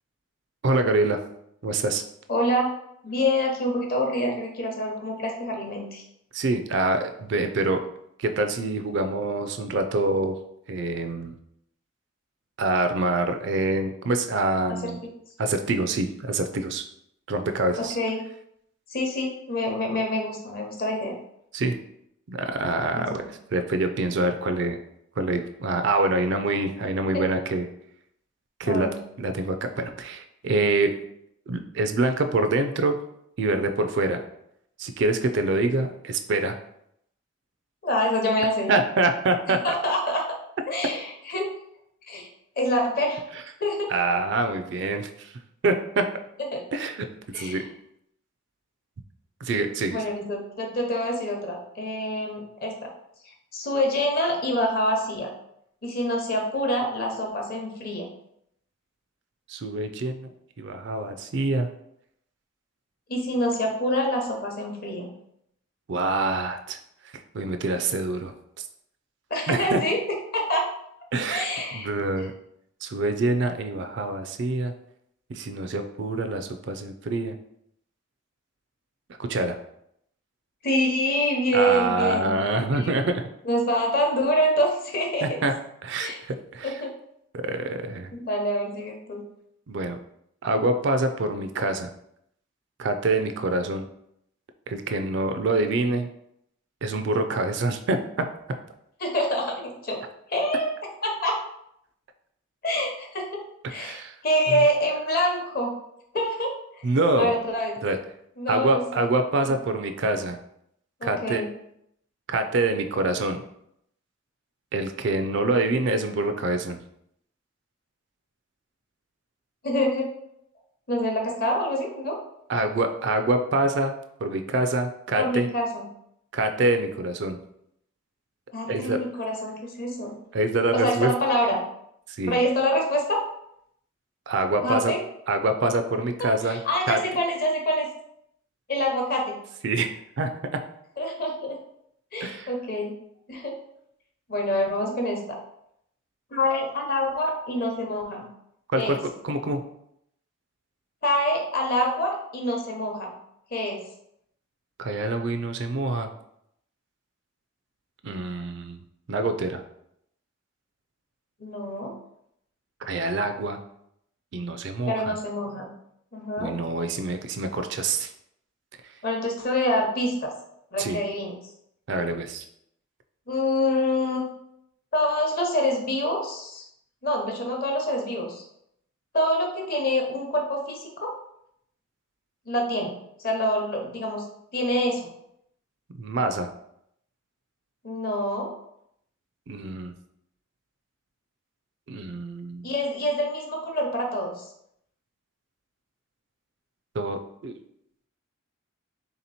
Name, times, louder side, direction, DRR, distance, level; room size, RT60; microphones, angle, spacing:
voice 1, 0.6-1.2 1.6-2.0 6.3-7.8 8.2-10.4 10.7-11.3 12.6-15.0 15.4-16.8 17.3-18.0 21.5-21.7 22.3-24.8 25.2-27.7 28.6-28.9 29.2-30.9 31.5-32.9 33.4-34.2 34.8-36.6 38.7-39.6 43.9-45.3 45.6-46.0 46.7-47.6 49.4-50.0 59.5-60.3 60.6-61.7 65.9-66.8 67.3-68.6 69.5-69.8 71.1-71.5 71.7-72.3 72.8-74.7 75.3-77.4 79.3-79.6 81.5-83.2 85.2-85.5 85.8-86.8 87.3-88.1 89.7-90.0 90.4-91.9 92.8-93.9 94.7-96.1 96.8-98.3 103.8-104.2 104.5-104.6 106.8-107.3 107.8-108.0 108.5-110.4 111.0-111.4 112.3-113.4 114.7-116.8 122.5-123.9 124.2-125.5 126.3-127.4 128.7-129.0 130.3-131.1 132.2-132.4 134.3-134.9 135.3-136.6 136.9-137.0 139.6-139.9 140.2-140.3 142.2-142.5 148.7-149.0 149.2-149.6 154.8-156.1 158.0-158.8 159.1-159.6 162.8-163.6 164.3-165.1 166.4-168.1 170.8-171.0 171.9-172.4 186.0-186.5 189.5-189.9 191.9-192.6 196.9-197.6, right 2 dB, 60° right, 8 dB, 0.4 m, -25 dB
voice 2, 2.3-2.7 3.0-6.0 14.7-14.8 17.8-18.2 18.9-21.1 23.0-23.1 28.7-28.9 37.8-38.7 39.6-40.2 40.7-41.5 42.1-42.3 42.6-43.2 43.6-43.9 46.5-46.6 47.3-47.6 49.9-52.7 53.5-55.3 55.8-58.1 63.1-65.1 69.3-70.0 70.3-70.6 71.3-71.8 72.2-72.3 80.6-82.9 83.4-85.4 86.0-86.2 86.6-86.9 88.1-89.2 99.0-100.0 100.3-100.7 101.0-101.4 102.6-103.4 103.7-105.7 106.1-106.5 107.2-107.7 108.4-109.1 111.0-111.5 119.6-120.1 120.9-122.2 125.2-125.8 128.5-130.1 130.7-131.6 132.3-133.2 134.6-135.0 136.5-137.9 138.7-139.4 141.0-141.6 142.1-142.9 143.3-143.5 144.3-145.2 146.3-148.3 148.8-149.0 151.0-153.1 153.5-153.8 161.4-161.9 164.9-165.7 166.1-166.5 169.0-170.3 170.7-171.4 173.3-174.3 174.9-176.6 177.0-178.4 179.1-181.1 182.5-184.2 184.5-185.1 187.8-188.5 192.6-194.4, equal, 50° left, 1 dB, 0.8 m, -26 dB
3.4 x 2.9 x 4.1 m, 0.74 s
head